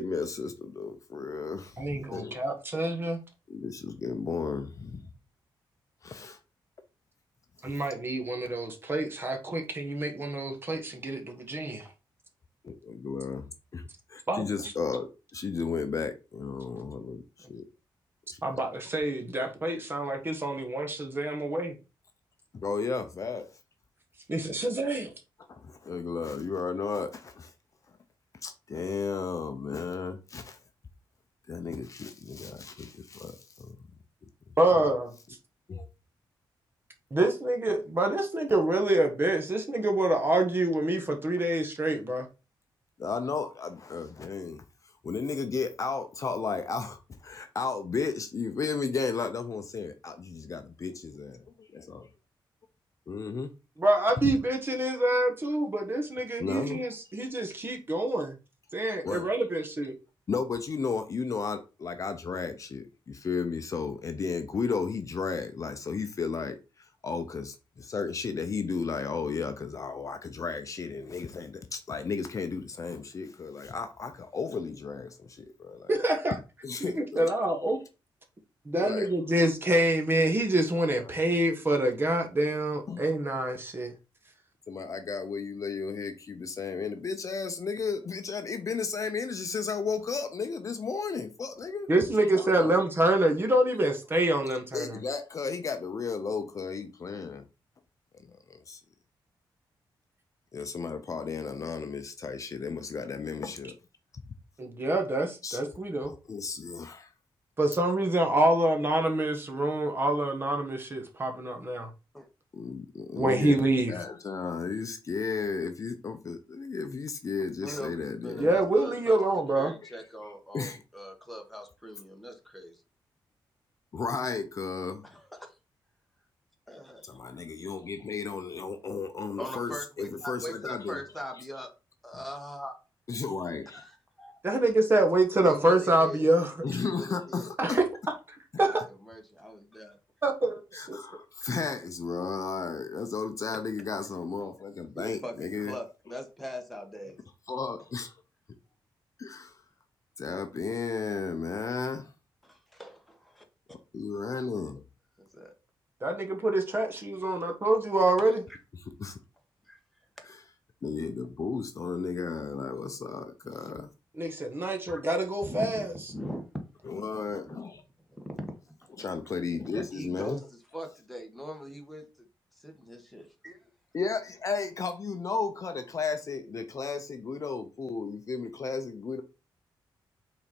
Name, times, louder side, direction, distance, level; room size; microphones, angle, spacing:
voice 1, 0.0-2.4 3.5-5.0 6.0-6.4 7.6-7.8 12.6-13.5 13.7-17.7 18.3-18.4 22.5-23.5 25.5-27.5 28.4-30.6 31.5-33.8 35.7-35.9 43.0-52.1 53.1-53.5 54.2-54.3 56.4-56.8 59.0-59.3 60.3-75.9 76.6-77.3 78.8-79.3 81.0-81.1 82.9-83.0 84.7-91.9 92.3-92.7 94.7-97.4 98.3-98.8 100.5-103.8 105.4-105.6 106.0-107.1 112.5-118.5 119.8-119.9 120.5-120.8 123.9-125.0 127.0-131.0 132.1-132.2 133.1-133.8 136.6-137.8 140.7-145.7 147.5-148.1 149.2-149.6 150.2-152.1 153.9-154.8 158.9-159.2 160.2-160.4 160.8-163.9 166.8-167.8 169.0-170.4 173.9-179.2, left 5 dB, 40° left, 0.7 m, -34 dB
voice 2, 1.8-3.2 7.6-11.9 14.3-14.7 18.4-21.8 24.3-25.1 34.6-35.4 37.1-42.3 53.8-58.4 58.7-59.9 75.9-76.3 76.8-77.8 78.6-83.9 91.9-95.0 104.6-106.1 107.6-111.9 113.2-114.0 118.4-119.7 134.4-136.6 137.6-137.8 138.3-138.8 140.2-141.0 156.0-158.4 164.2-165.9, right 1 dB, 25° right, 1.3 m, -26 dB
voice 3, 117.6-119.2 119.5-122.8 125.0-125.5 126.7-127.1 129.4-131.7 132.0-132.7 133.7-134.4 135.4-136.3 136.8-137.5 138.7-138.8 139.1-140.0 144.9-147.2 152.4-153.4 155.2-155.5 159.7-159.8 164.9-165.0 165.4-166.4 167.5-167.6 168.1-168.5 169.7-170.4 170.7-172.1 172.6-173.6, equal, ahead, 1.4 m, -41 dB
5.6 x 4.1 x 4.4 m
wide cardioid pair, 140°, 9 cm